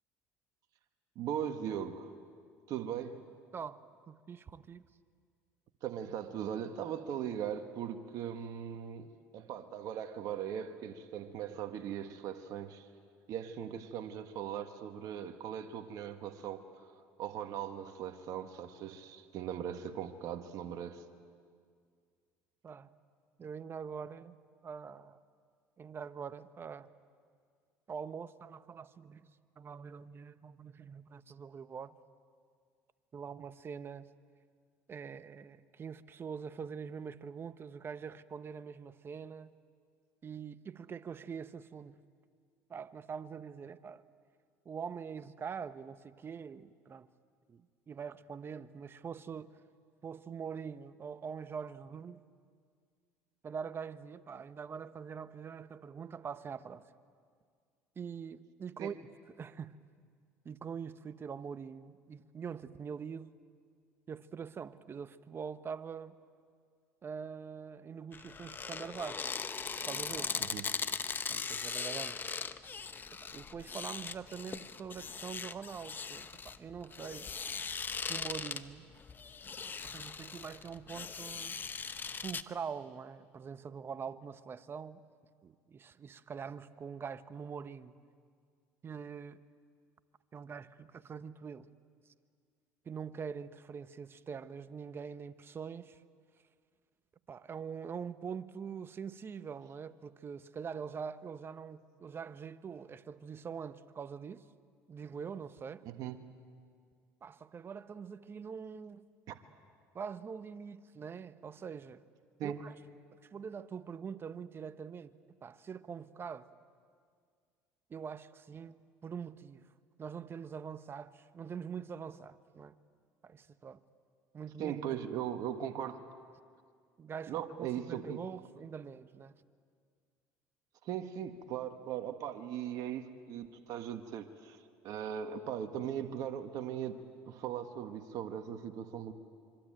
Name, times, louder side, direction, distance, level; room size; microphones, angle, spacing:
voice 1, 1.1-2.1 2.7-3.2 5.8-12.9 13.3-16.6 17.2-21.0 58.8-58.9 70.5-70.6 105.8-106.2 109.3-109.4 112.4-112.6 124.6-126.0 127.3-128.2 130.8-139.1, right 9 dB, 60° right, 1.6 m, -39 dB
voice 2, 3.5-4.8 22.6-22.9 23.4-24.3 24.6-25.2 25.8-26.9 27.9-29.3 29.6-32.0 33.1-34.1 34.9-39.5 40.2-41.9 42.7-44.0 44.6-47.1 47.5-49.5 50.0-52.2 53.4-56.9 57.9-58.9 59.4-59.8 60.4-63.3 64.1-66.2 67.0-69.2 69.8-70.3 71.3-72.2 73.3-77.3 78.0-78.9 79.8-81.6 82.2-85.0 85.4-88.0 88.8-89.4 90.3-91.7 92.8-96.0 97.3-104.5 104.9-105.9 107.2-109.0 109.9-112.0 112.4-112.7 113.2-115.2 115.4-116.5 117.9-119.7 120.0-122.8 123.2-123.8 124.3-124.8 127.0-129.3, right 6 dB, 35° right, 1.1 m, -44 dB
sound 1, 68.1-82.4, left 5 dB, 30° left, 1.0 m, -40 dB
26.0 x 24.5 x 9.0 m
supercardioid pair, 85°, 7 cm